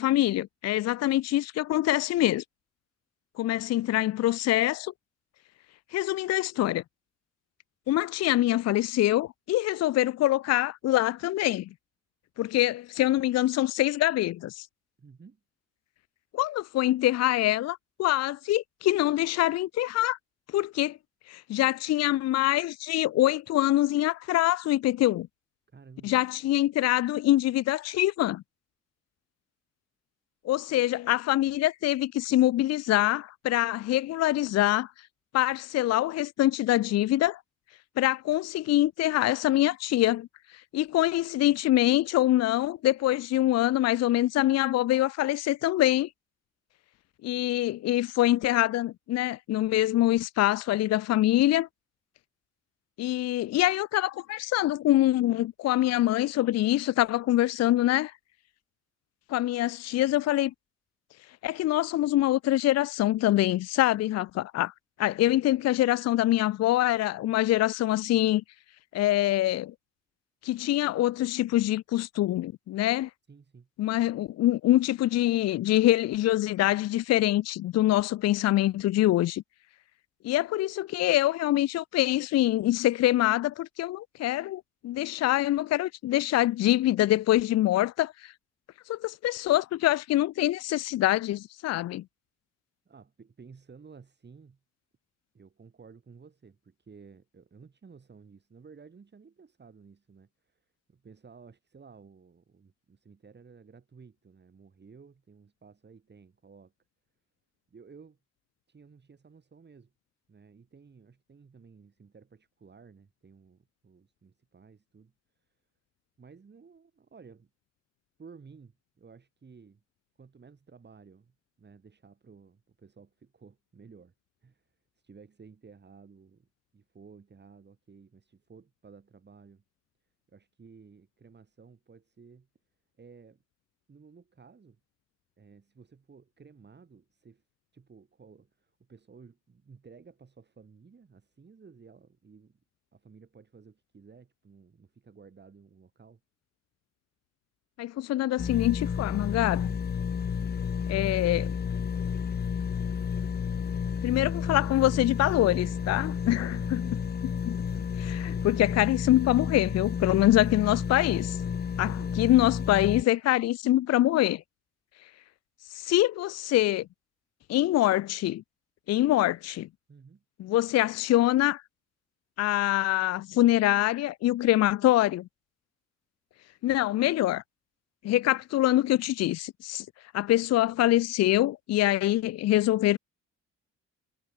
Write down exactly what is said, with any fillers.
família. É exatamente isso que acontece mesmo. Começa a entrar em processo. Resumindo a história, uma tia minha faleceu e resolveram colocar lá também, porque, se eu não me engano, são seis gavetas. Uhum. Quando foi enterrar ela, quase que não deixaram enterrar, porque já tinha mais de oito anos em atraso o I P T U. Caramba. Já tinha entrado em dívida ativa. Ou seja, a família teve que se mobilizar para regularizar, parcelar o restante da dívida para conseguir enterrar essa minha tia. E, coincidentemente ou não, depois de um ano, mais ou menos, a minha avó veio a falecer também. E, e foi enterrada, né, no mesmo espaço ali da família. E, e aí eu estava conversando com, com a minha mãe sobre isso, estava conversando, né, com as minhas tias, eu falei, é que nós somos uma outra geração também, sabe, Rafa? A, a, eu entendo que a geração da minha avó era uma geração, assim, é, que tinha outros tipos de costume, né? Sim, sim. Uma, um, um tipo de, de religiosidade diferente do nosso pensamento de hoje. E é por isso que eu realmente eu penso em, em ser cremada, porque eu não quero deixar, eu não quero deixar dívida depois de morta para as outras pessoas, porque eu acho que não tem necessidade, sabe? Ah, pensando assim, eu concordo com você, porque eu, eu não tinha noção disso. Na verdade, eu não tinha nem pensado nisso, né? Eu pensava, acho que, sei lá, o, o cemitério era gratuito, né? Morreu, tem um espaço aí, tem, coloca. Eu, eu tinha, não tinha essa noção mesmo, né? E tem, acho que tem também cemitério particular, né? Tem o, os municipais, tudo. Mas, olha, por mim, eu acho que quanto menos trabalho, né, deixar pro, pro pessoal que ficou, melhor. Se tiver que ser enterrado e for enterrado, ok, mas se for para dar trabalho, eu acho que cremação pode ser, é, no, no caso, é, se você for cremado, você, tipo, o pessoal entrega para sua família as cinzas e, ela, e a família pode fazer o que quiser, tipo, não, não fica guardado em um local. Aí funciona da seguinte forma, Gabi. É... Primeiro eu vou falar com você de valores, tá? Porque é caríssimo para morrer, viu? Pelo menos aqui no nosso país. Aqui no nosso país é caríssimo para morrer. Se você, em morte, em morte, uhum. você aciona a funerária e o crematório, não, melhor. Recapitulando o que eu te disse, a pessoa faleceu e aí resolveram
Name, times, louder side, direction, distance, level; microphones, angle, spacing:
voice 1, 0.0-2.4 3.4-4.9 5.9-6.8 7.9-11.7 12.4-14.7 16.3-20.2 20.5-21.0 21.3-25.3 26.0-28.4 30.4-34.9 35.3-37.4 38.0-40.3 40.7-46.1 47.2-51.7 53.0-58.1 59.3-60.5 61.4-64.7 65.0-68.4 68.9-69.7 70.4-73.1 73.8-79.4 80.2-88.3 88.9-92.0 147.8-149.7 150.9-151.5 154.0-156.8 157.2-157.6 158.0-161.4 161.8-161.9 162.2-164.4 165.7-166.9 167.5-168.4 168.9-169.7 170.4-171.6 172.4-175.3 176.6-177.4 178.0-179.9 180.1-183.0, left 15 dB, 60° left, 0.5 m, -24 dB
voice 2, 15.0-15.4 25.7-26.2 30.7-30.8 73.3-73.7 92.8-94.6 95.3-106.7 107.7-108.2 108.7-109.9 110.3-115.5 116.2-117.5 118.2-119.8 120.2-124.1 124.4-129.6 130.3-132.5 133.0-133.4 133.9-134.8 135.4-137.4 137.7-142.6 142.9-146.2 156.4-156.7 161.7-162.4 169.9-170.2, right 5 dB, 35° right, 4.8 m, -54 dB
sound 1, 148.4-163.0, left 7 dB, 35° left, 0.8 m, -31 dB
cardioid pair, 90°, 30 cm